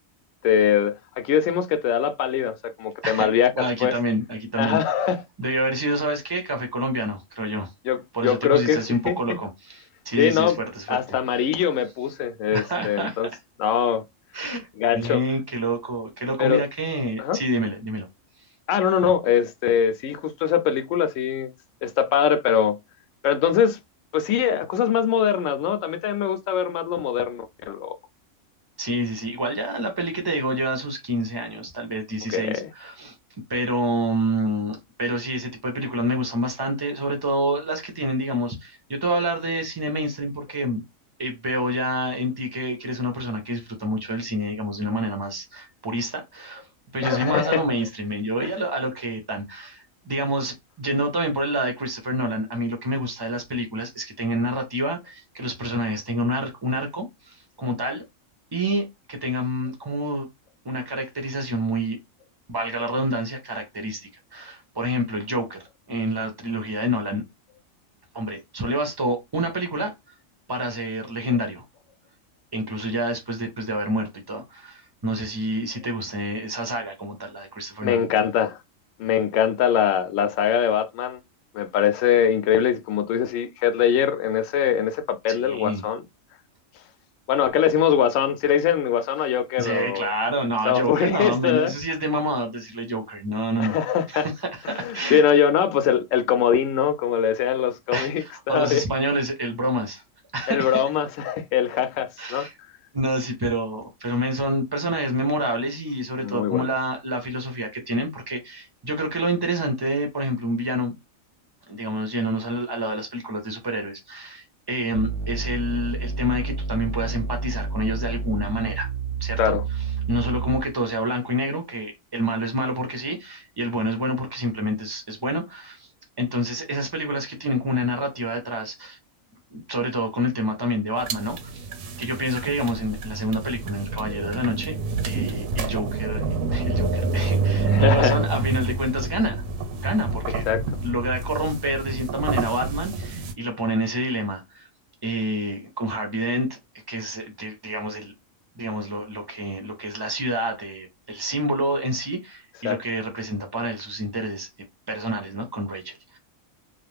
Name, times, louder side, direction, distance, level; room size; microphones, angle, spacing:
voice 1, 0.4-3.9 4.6-5.2 7.8-9.2 10.2-10.6 10.9-13.3 13.6-14.0 14.8-15.2 16.4-16.6 17.2-17.4 18.7-21.5 21.8-22.8 23.2-23.8 24.1-27.9 32.3-32.7 47.0-47.6 48.4-48.5 77.8-78.6 79.0-81.2 81.5-86.0 87.3-90.1 90.6-91.7 93.6-94.3 94.6-98.8 100.5-102.5 106.2-106.7 119.4-119.6 137.7-138.2 140.5-140.6 152.6-152.8, left 9 dB, 75° left, 0.9 m, -22 dB
voice 2, 3.5-4.8 5.4-7.7 8.1-11.0 12.5-13.2 14.3-14.7 14.9-18.1 28.8-33.1 33.5-40.8 41.2-46.6 46.9-58.0 58.5-60.3 60.6-62.0 62.5-64.0 64.3-65.6 65.9-67.2 68.1-69.9 70.5-71.6 72.5-78.1 85.4-85.9 89.6-93.8 94.1-95.2 97.9-100.0 100.3-100.7 102.2-102.5 102.9-110.9 111.7-118.9 119.2-119.6 120.1-125.9 126.2-129.0 129.5-131.7 132.0-134.8 135.0-136.2 136.5-139.4 139.8-140.4 140.8-144.7 145.0-146.5 146.9-148.1 148.6-154.5 154.9-156.2, equal, 25° right, 0.6 m, -27 dB
sound 1, 114.9-120.9, right 4 dB, 50° right, 0.8 m, -29 dB
sound 2, 131.0-143.3, right 3 dB, 85° right, 1.0 m, -27 dB
2.5 x 2.4 x 3.3 m
omnidirectional pair, 1.4 m